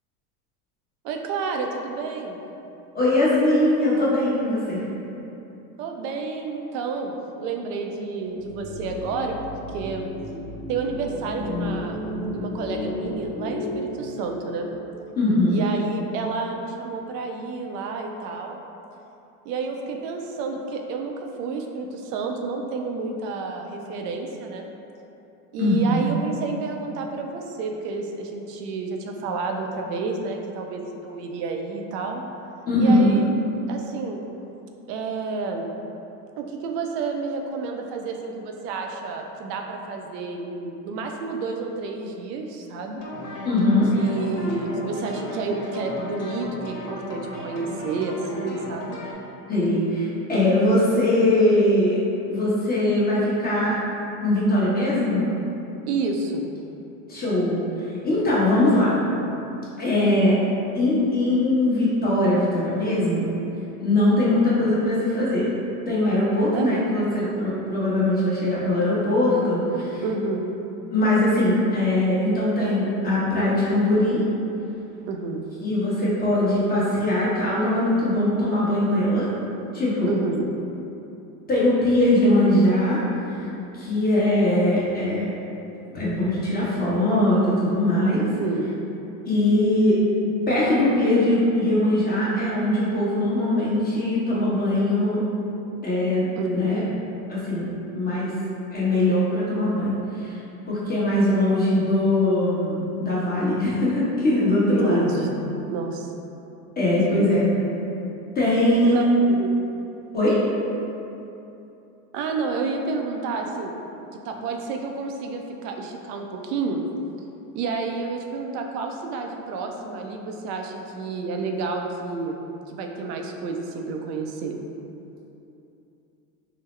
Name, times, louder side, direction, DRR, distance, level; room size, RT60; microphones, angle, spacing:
voice 1, 1.0-2.4 5.8-9.4 9.7-10.1 10.7-14.7 15.5-18.6 19.4-24.7 25.5-32.2 32.8-33.3 33.7-34.2 34.9-35.7 36.4-43.0 43.9-49.0 55.9-56.5 64.2-64.5 66.5-66.8 70.0-70.5 75.1-75.4 80.1-80.5 88.4-88.7 96.4-96.8 104.8-105.3 105.7-106.1 107.1-107.3 108.8-109.5 112.1-113.8 114.1-116.8 117.5-124.6, right 4 dB, 75° right, 3 dB, 0.6 m, -30 dB
voice 2, 2.9-4.8 15.1-15.6 25.6-26.0 32.7-33.1 43.4-43.9 49.5-52.0 52.3-53.8 54.2-55.3 57.1-59.0 59.8-60.4 60.7-63.3 63.8-65.5 65.9-70.0 70.9-74.2 75.6-79.3 79.7-80.1 81.5-83.0 83.3-83.5 83.7-85.2 85.9-88.3 89.2-90.0 90.5-95.2 95.8-96.3 96.5-96.8 97.3-97.7 97.9-98.3 98.7-100.4 100.7-105.1 106.8-107.5 108.3-109.2 110.1-110.4, left 1 dB, 20° left, -8 dB, 1.0 m, -21 dB
sound 1, 8.4-16.7, left 1 dB, 5° right, 0.8 m, -34 dB
sound 2, 43.0-49.1, left 1 dB, 75° left, 0.9 m, -35 dB
3.8 x 2.0 x 3.1 m, 2.9 s
supercardioid pair, 110°, 47 cm